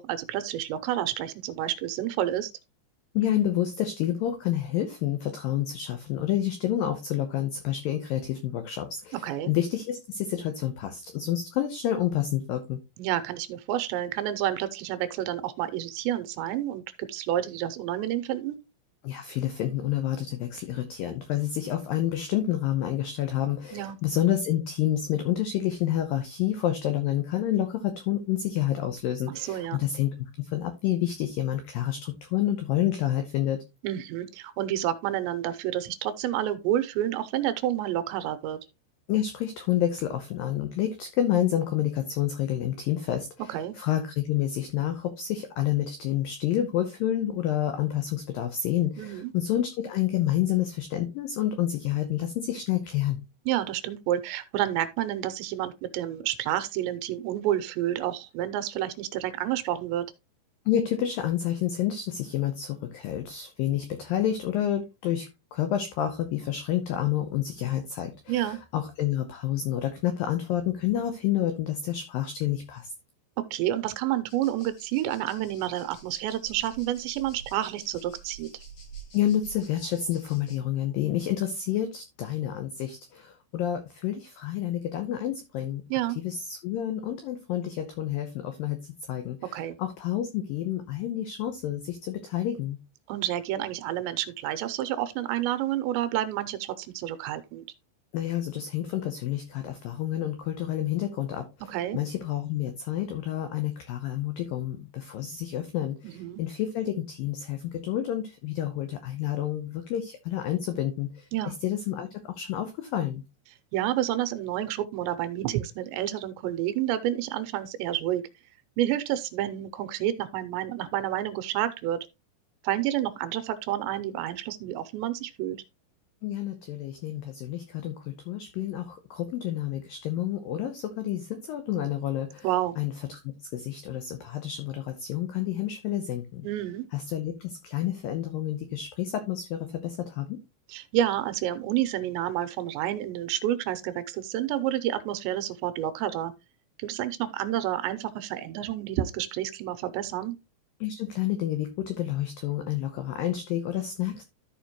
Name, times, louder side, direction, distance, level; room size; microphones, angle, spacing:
voice 1, 0.0-2.5 9.2-9.5 13.0-18.6 23.7-24.0 29.2-29.8 33.8-38.6 43.5-43.8 49.0-49.3 53.5-60.1 68.3-68.6 73.5-78.6 85.9-86.2 89.5-89.8 93.1-97.6 101.7-102.0 106.0-106.4 111.3-111.6 113.7-118.2 118.8-122.0 122.6-125.6 132.4-132.8 136.4-136.9 140.7-146.3 146.8-150.4, right 12 dB, 85° right, 2.9 m, -29 dB
voice 2, 3.1-12.8 19.0-30.1 30.4-33.6 39.1-53.2 60.7-72.9 79.1-85.8 86.2-88.8 89.1-92.8 98.1-111.3 111.6-113.2 126.2-132.5 132.8-133.2 133.5-136.5 136.9-140.4 150.8-154.2, left 11 dB, 90° left, 2.0 m, -29 dB
sound 1, 74.3-80.6, right 3 dB, 45° left, 2.1 m, -49 dB
13.5 x 5.1 x 2.9 m
omnidirectional pair, 5.3 m